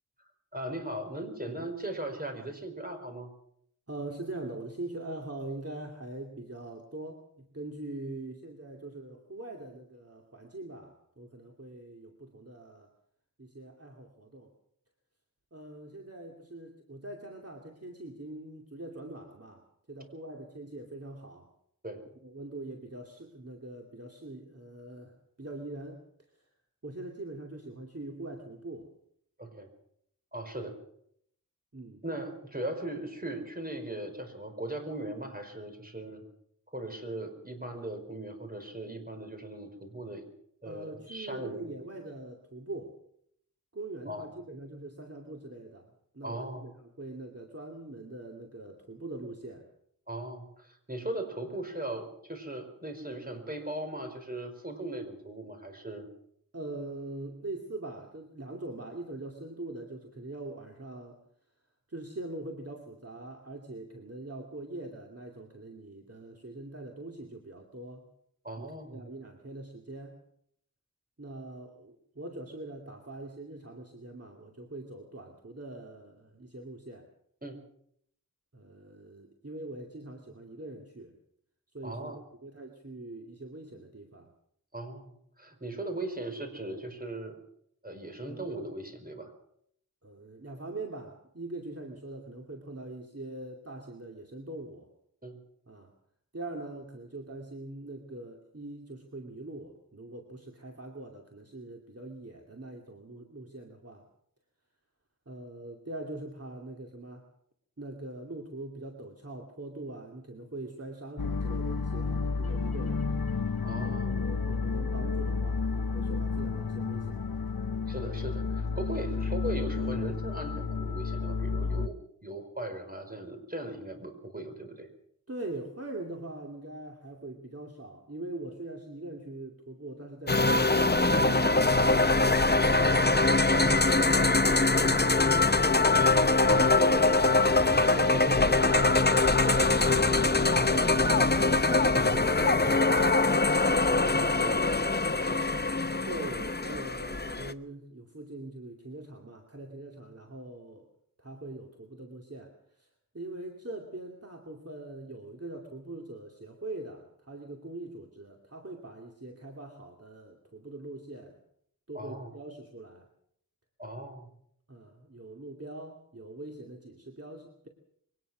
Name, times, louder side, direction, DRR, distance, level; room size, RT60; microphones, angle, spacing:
voice 1, 0.5-3.3 21.8-22.0 29.4-29.7 30.3-30.7 32.0-36.2 36.7-40.2 40.6-41.6 44.0-44.3 46.2-46.7 50.1-56.1 68.4-69.0 77.4-77.6 81.8-82.2 84.7-87.4 87.8-89.3 95.2-95.4 113.6-114.2 117.9-121.9 122.2-124.9 133.5-133.9 134.8-135.2 136.5-137.2 137.7-142.7 143.7-145.9 161.9-162.3 163.8-164.3, right 1 dB, 25° right, 5 dB, 4.9 m, -38 dB
voice 2, 3.9-12.9 13.4-14.5 15.5-21.5 22.2-26.0 26.4-26.5 26.8-28.9 31.7-32.0 40.6-43.0 43.7-49.7 56.5-61.2 61.9-68.0 68.5-70.2 71.2-77.1 78.5-81.2 81.7-84.3 88.3-88.5 90.0-94.9 95.7-95.9 96.3-104.1 105.3-107.3 107.8-113.2 113.7-117.2 125.3-133.1 146.1-150.9 151.2-152.9 153.1-161.4 161.9-163.1 164.7-167.7, right 2 dB, 45° right, 1 dB, 2.6 m, -42 dB
sound 1, 111.2-121.9, left 4 dB, 85° left, 0.9 m, -31 dB
sound 2, 130.3-147.5, left 3 dB, 30° left, 0.9 m, -23 dB
23.0 x 18.5 x 6.3 m, 0.70 s
wide cardioid pair, 60°, 35 cm